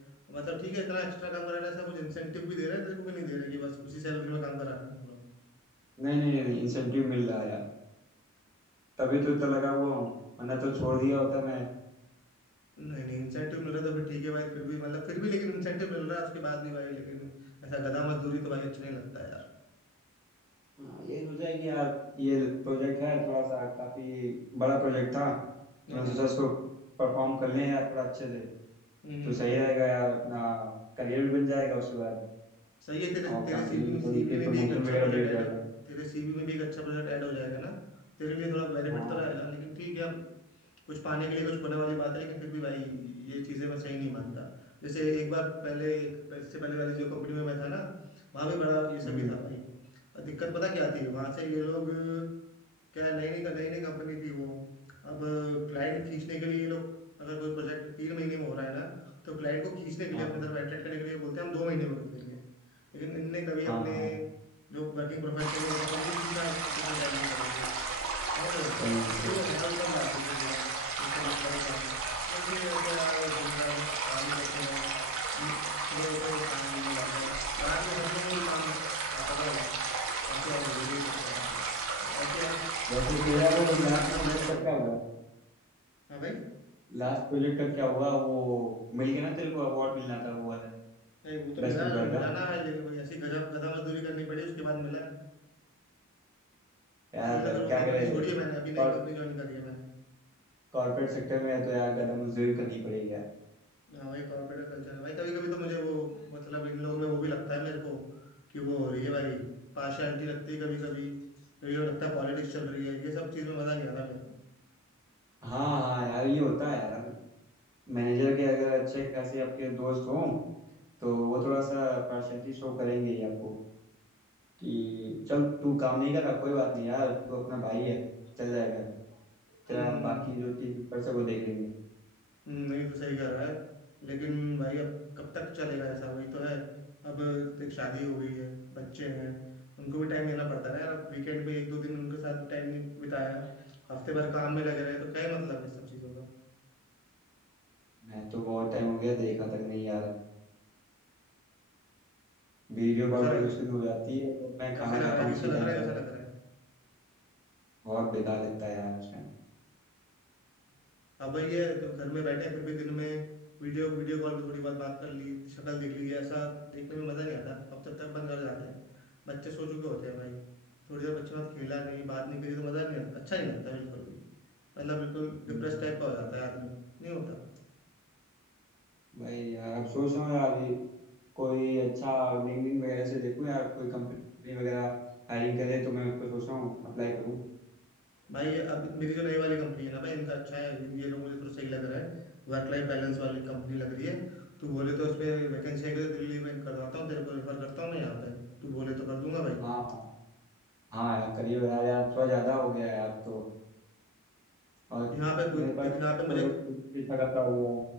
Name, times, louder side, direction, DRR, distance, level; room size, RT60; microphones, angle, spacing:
voice 1, 0.3-5.2 12.8-17.3 17.6-19.4 25.9-26.2 29.0-29.4 32.8-35.5 35.9-37.7 38.2-40.1 40.9-44.5 44.8-47.9 48.3-49.6 50.1-52.3 52.9-54.6 55.0-56.8 57.2-58.9 59.2-62.4 62.9-64.3 64.7-67.7 68.3-68.8 69.2-70.6 71.0-71.9 72.3-73.8 74.1-74.9 75.3-75.6 75.9-78.7 79.1-79.7 80.3-81.6 82.0-82.6 83.2-84.6 86.1-86.4 91.2-95.1 97.3-99.9 103.9-108.0 108.5-109.4 109.7-111.1 111.6-114.2 127.6-127.7 128.5-128.7 129.5-130.3 132.5-133.6 134.0-134.9 135.2-136.6 137.0-139.4 139.8-143.5 143.9-146.3 153.1-153.5 154.7-156.3 161.2-163.2 163.6-168.8 169.3-170.4 170.9-174.2 174.7-176.7 177.0-177.4 188.3-192.1 192.5-199.6 205.1-206.4, left 1 dB, 65° left, 1 dB, 0.5 m, -35 dB
voice 2, 6.0-7.6 9.0-10.1 10.4-11.7 20.8-21.9 22.1-25.3 25.9-26.5 27.0-28.4 29.2-30.7 31.0-32.1 33.2-35.5 38.9-39.2 49.0-49.3 60.1-60.3 63.6-64.1 68.8-69.3 82.9-84.4 84.6-84.9 86.9-90.7 91.6-92.3 97.1-98.3 98.8-98.9 100.7-103.2 115.4-117.1 117.9-120.3 121.0-123.5 124.6-127.9 128.4-128.8 129.7-131.7 148.0-150.1 152.7-155.9 157.8-159.2 175.4-175.7 179.1-180.7 181.4-184.1 184.4-184.9 185.3-187.4 199.6-200.0 200.9-203.4 204.9-205.1 205.5-205.9 206.3-206.5 206.9-207.8, left 1 dB, 15° right, -4 dB, 0.6 m, -31 dB
Creek in Forest, 65.4-84.5, right 4 dB, 65° right, 0.4 m, -34 dB
2.6 x 2.1 x 2.4 m, 0.87 s
head